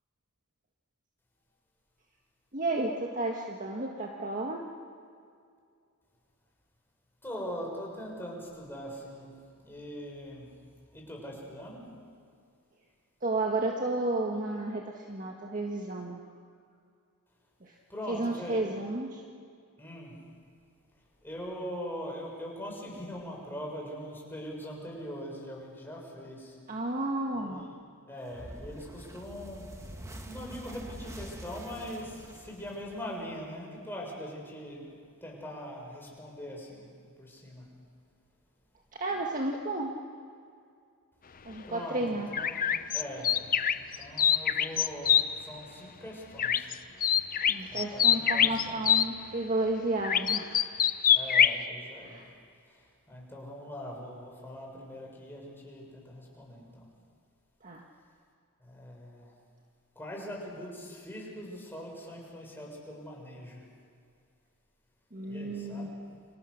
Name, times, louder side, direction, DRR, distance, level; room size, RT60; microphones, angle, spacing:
voice 1, 2.5-4.6 13.2-16.2 17.6-17.7 18.1-19.2 26.7-27.7 38.9-39.9 41.4-42.3 47.5-50.6 52.0-52.3 57.6-57.8 65.1-65.9, right 2 dB, 40° right, 0 dB, 1.7 m, -32 dB
voice 2, 7.2-10.5 10.9-11.9 17.9-18.6 19.8-20.1 21.2-26.6 27.3-27.7 28.1-29.6 30.0-34.8 35.2-36.9 37.2-37.7 41.6-42.0 42.3-42.6 42.9-43.4 43.8-46.7 47.7-49.0 51.1-52.2 52.7-56.9 58.6-59.3 59.9-63.6 65.3-66.0, equal, 10° left, -2 dB, 6.5 m, -42 dB
sound 1, 28.3-33.5, equal, 15° right, 2.1 m, -46 dB
sound 2, 42.3-45.2 46.4-46.7 47.0-49.1 50.0-51.6, left 9 dB, 40° left, 0.7 m, -24 dB
29.5 x 26.5 x 6.5 m, 2.3 s
head